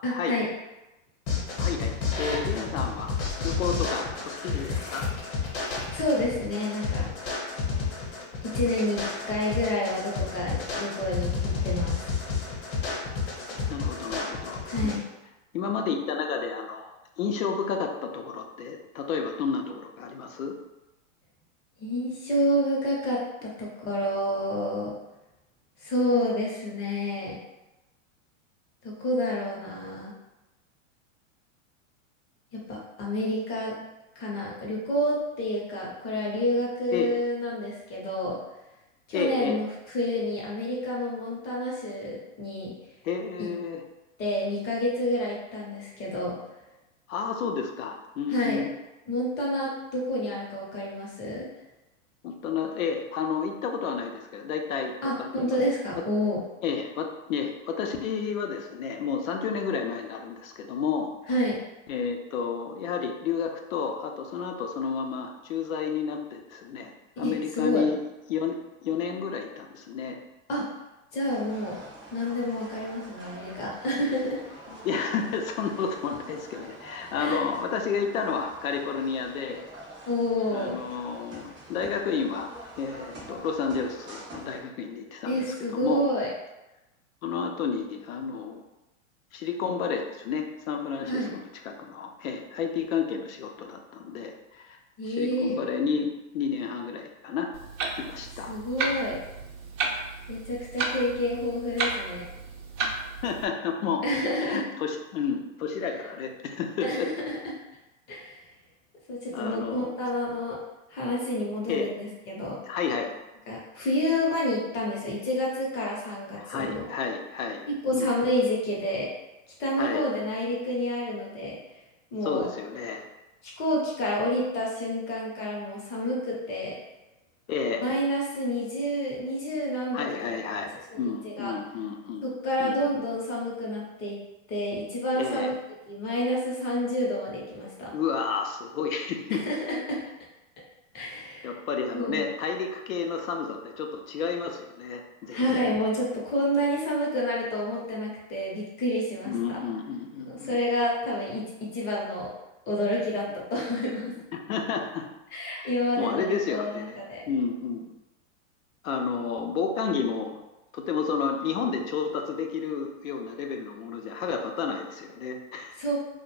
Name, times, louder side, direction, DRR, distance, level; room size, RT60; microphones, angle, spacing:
voice 1, 0.0-0.5 5.9-7.1 8.4-12.1 14.7-15.0 21.8-24.9 25.8-27.4 28.8-30.1 32.5-33.7 34.2-38.4 39.1-42.7 43.4-43.5 44.2-46.4 48.3-48.6 49.1-51.5 55.0-56.4 61.3-61.6 67.2-67.8 70.5-70.7 71.1-71.8 72.1-74.4 77.1-77.4 80.1-80.8 85.2-86.3 91.0-91.3 95.0-95.6 98.5-99.2 100.3-102.3 104.0-104.6 106.8-107.5 108.1-108.5 109.1-110.6 110.9-112.6 113.5-116.8 117.7-119.1 119.6-121.6 122.1-122.5 123.4-126.8 127.8-131.0 131.2-131.5 132.2-134.2 134.5-135.5 135.9-137.9 139.3-140.0 140.9-141.6 141.9-142.2 145.3-149.6 150.3-152.3 152.7-154.1 155.3-157.2 165.8-166.0, left 1 dB, 25° left, -3 dB, 0.6 m, -29 dB
sound 1, 1.3-15.0, left 5 dB, 50° left, 0.9 m, -31 dB
voice 2, 1.6-1.9 2.2-3.1 3.4-5.1 13.7-15.0 15.5-20.5 36.9-37.1 39.1-39.6 43.0-43.8 47.1-48.7 52.2-55.6 56.6-61.1 61.9-68.0 68.3-68.6 68.8-70.2 74.8-79.6 80.5-86.0 87.2-88.6 89.3-94.8 95.1-97.5 98.0-98.5 103.2-104.0 104.4-107.1 109.3-109.9 111.7-111.9 112.7-113.1 116.4-117.7 117.9-118.1 119.8-120.0 122.2-123.0 127.5-127.8 129.9-132.3 132.6-132.8 135.2-135.5 137.9-139.4 141.4-145.7 149.3-150.5 154.3-155.1 155.5-155.7 156.0-157.0 157.3-157.9 158.8-160.4 160.7-165.8, left 6 dB, 80° left, 4 dB, 0.6 m, -31 dB
sound 2, 71.2-84.6, right 1 dB, 10° right, 0.3 m, -46 dB
Clock, 97.5-103.4, right 3 dB, 65° right, 0.6 m, -33 dB
2.4 x 2.1 x 3.0 m, 0.99 s
hypercardioid pair, 130°, 40 cm